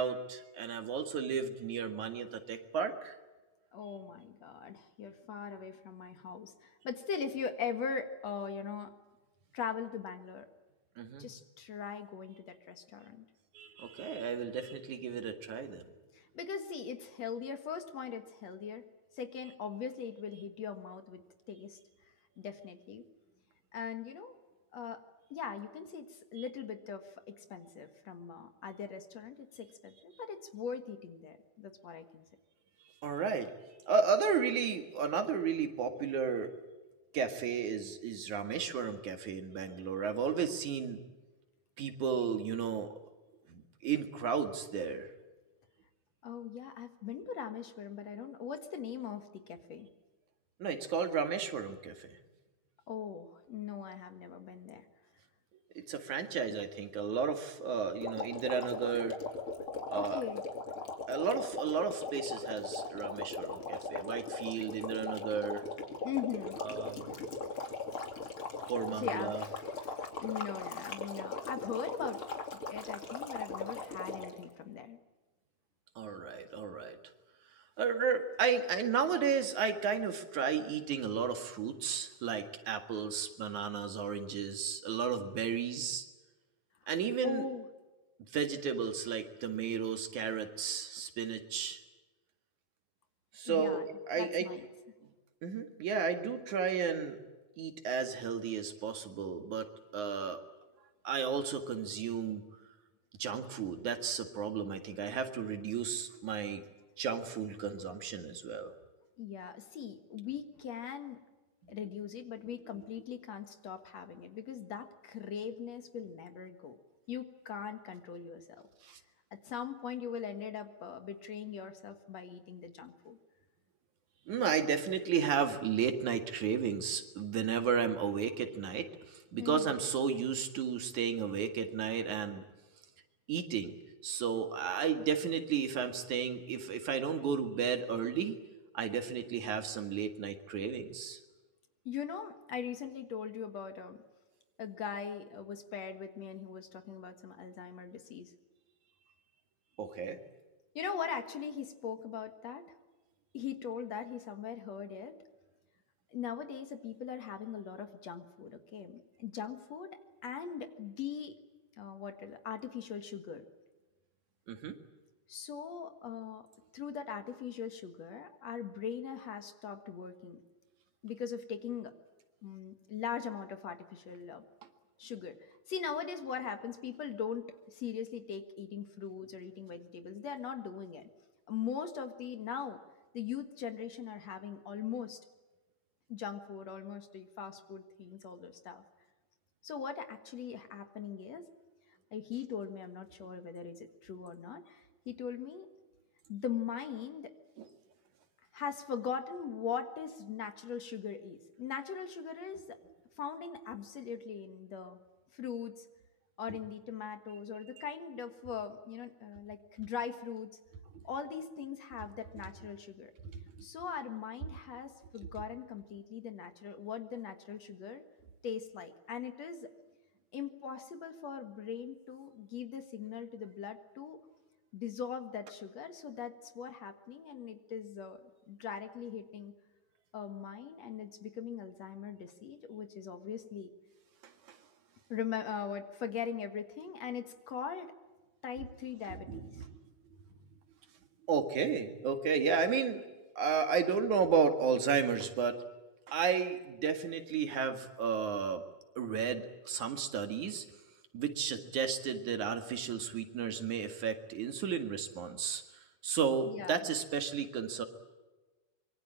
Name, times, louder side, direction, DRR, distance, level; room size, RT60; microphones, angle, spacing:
voice 1, 0.0-3.2 11.0-11.3 13.5-15.9 33.0-33.5 33.9-36.6 37.1-41.0 41.8-42.9 43.5-45.1 50.6-52.2 55.8-59.2 59.9-60.2 61.1-65.6 66.6-67.2 68.7-69.4 76.0-77.0 77.8-86.1 86.9-87.4 88.3-91.8 93.3-93.8 94.1-94.5 95.4-97.2 97.6-100.4 101.0-102.4 103.2-106.6 107.0-108.7 118.8-119.0 124.3-132.4 133.3-133.8 134.0-138.4 138.7-141.2 149.8-150.2 164.5-164.8 197.6-197.7 206.5-206.6 210.9-211.0 213.3-213.7 234.5-234.6 239.1-239.7 241.3-243.0 243.4-245.6 246.1-248.6 249.0-250.6 251.1-255.6 256.0-257.8, right 6 dB, 70° right, 8 dB, 3.3 m, -33 dB
voice 2, 3.7-8.9 9.5-10.5 11.2-13.3 16.1-18.9 19.1-21.8 22.4-23.1 23.7-24.4 24.7-25.0 25.3-32.3 46.2-49.9 52.9-54.9 59.9-60.4 63.6-63.7 66.0-66.6 67.1-67.2 68.2-68.3 68.9-72.2 72.5-75.0 86.8-86.9 87.2-87.6 93.4-93.9 94.2-94.7 109.2-111.2 111.7-116.8 117.1-118.6 119.3-123.2 129.4-129.7 141.9-144.0 144.6-148.3 150.8-152.7 153.3-155.2 156.1-161.4 161.8-163.5 165.3-166.5 166.7-170.4 171.0-171.9 172.4-174.5 175.0-181.1 181.5-182.8 183.1-185.2 186.1-188.8 189.6-191.5 192.1-195.7 196.3-197.3 198.5-202.8 203.2-205.0 205.3-205.9 206.4-210.5 211.0-213.1 213.6-218.0 218.4-219.7 220.3-224.2 224.7-229.5 230.1-233.7 235.1-237.9 238.4-239.6 256.4-256.8, left 7 dB, 60° left, 9 dB, 2.6 m, -41 dB
sound 1, 58.0-74.4, left 4 dB, 45° left, 3.2 m, -39 dB
25.0 x 24.0 x 8.9 m, 1.2 s
omnidirectional pair, 3.6 m